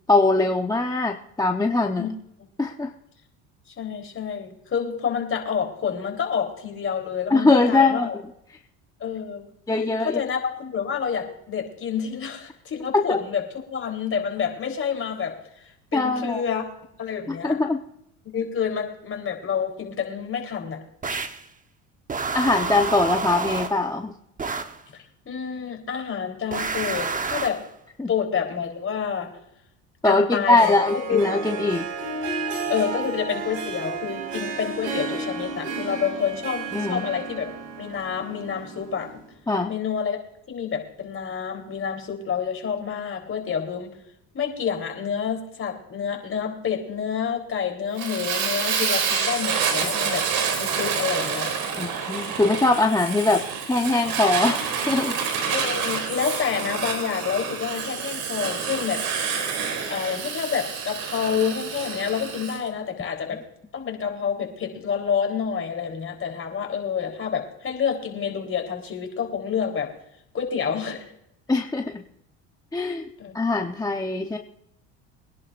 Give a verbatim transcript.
โตเร็วมากตามไม่ทันอ่ะอืมใช่ใช่คือพอมันจะออกผลมันก็ออกทีเดียวเลยแล้วเอมันก็อกลาใช่ยเป็นว่าเออเยอะๆเยอะเข้าใจนะบางทีแบบว่าเราอยากเด็ดกินทีละทีละผลแบบทุกวันแต่มันแบบไม่ใช่มาแบบใชเป็นเครือ่อะไรแบบเนี้ยเยอะเกินมันมันแบบเรากินกันไม่ทันอ่ะ อาหารจานโปรดนะคะมีหรือเปล่าอืมอาหารจานโปรดถ้าแบบโปรดแบบหมายถึงว่าแต่ว่ากินกันตายได้แล้วเลยก็คือกินแล้วกินอีกเออก็คือจะเป็นก๋วยเตี๋ยวคือกินเป็นก๋วยเตี๋ยวทุกชนิดอะคือเราเป็นคนชอบอืชอบอะไรมที่แบบมีน้ำมีน้ำซุปอะเมนูค่ะอะไรที่มีแบบเป็นน้ำมีน้ำซุปเราจะชอบมากก๋วยเตี๋ยวคือไม่เกี่ยงอะเนื้อสัตว์เนื้อเนื้อเป็ดเนื้อไก่เนื้อหมูเนื้อคือเรากินได้หมดเนื้อที่มันแบบมีซุปอะไรอย่างเงี้ย คือไม่ชอบอาหารที่แบบแห้งๆคอ เออแล้วแต่นะบางอย่างเรารู้สึกว่าแค่แห้งคอเช่นแบบเอ่ออย่างเช่นถ้าแบบกะเพราแห้งๆแบบเนี้ยเราก็กินได้นะแต่ก็อาจจะแบบต้องเป็นกะเพราเผ็ดๆร้อนๆหน่อยอะไรแบบเนี้ยแต่ถามว่าเออถ้าแบบให้เลือกกินเมนูเดียวทั้งชีวิตก็คงเลือกแบบก๋วยเตี๋ยว เอออาหารไทยใช่ไหม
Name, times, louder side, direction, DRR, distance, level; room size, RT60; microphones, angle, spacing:
voice 1, 0.1-2.1 2.6-2.9 7.3-8.1 9.7-10.2 12.9-13.2 15.9-16.4 17.3-17.8 22.3-24.1 28.0-28.1 30.0-31.9 36.7-37.1 39.5-39.7 51.8-55.2 71.5-72.0 72.7-73.1 73.3-74.4, left 3 dB, 10° left, 3 dB, 1.0 m, -22 dB
voice 2, 3.8-8.2 9.0-9.5 10.0-13.4 13.7-16.6 17.0-17.6 18.2-20.8 24.9-27.6 28.1-29.3 30.0-31.2 32.7-37.5 37.8-39.1 39.7-40.2 40.5-43.9 44.3-50.2 50.6-51.5 55.5-59.0 59.9-63.4 63.7-69.9 70.3-71.1 73.2-73.4, left 7 dB, 40° left, 2 dB, 3.8 m, -28 dB
sound 1, 21.0-21.5 22.1-23.9 24.4-24.8 26.5-27.7, right 4 dB, 25° right, 1.1 m, -29 dB
Harp, 30.3-39.3, right 4 dB, 55° right, 5.3 m, -32 dB
Fire, 48.0-62.6, right 6 dB, 75° right, 3.3 m, -28 dB
24.5 x 11.0 x 2.6 m, 0.76 s
supercardioid pair, 90°, 34 cm